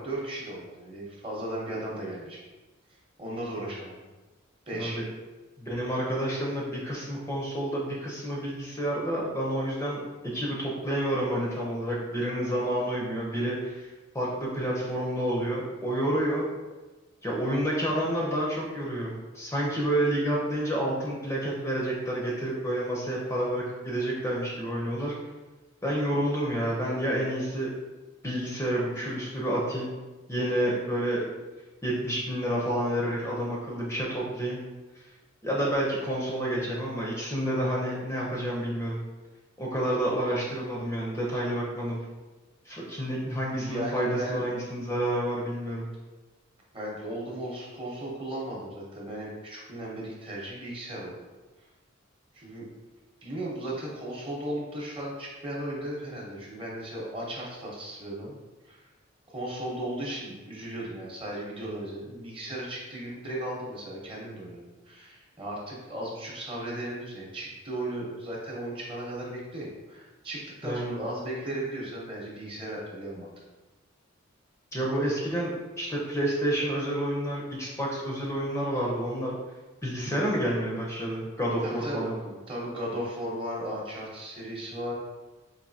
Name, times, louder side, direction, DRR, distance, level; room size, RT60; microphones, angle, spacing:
voice 1, 0.0-2.4 3.2-4.1 4.7-5.0 43.5-44.5 46.7-51.3 52.3-52.7 53.2-58.3 58.6-58.8 59.3-73.3 81.6-84.9, right 1 dB, 25° right, -4 dB, 0.9 m, -36 dB
voice 2, 4.7-5.0 5.6-13.9 14.1-16.4 17.2-25.1 25.8-27.7 28.2-29.9 30.3-31.3 31.8-34.6 35.4-39.0 39.6-42.0 42.7-45.9 70.6-70.9 74.7-79.4 79.8-82.2, right 1 dB, 15° left, -4 dB, 0.6 m, -29 dB
4.7 x 2.7 x 2.7 m, 1.2 s
head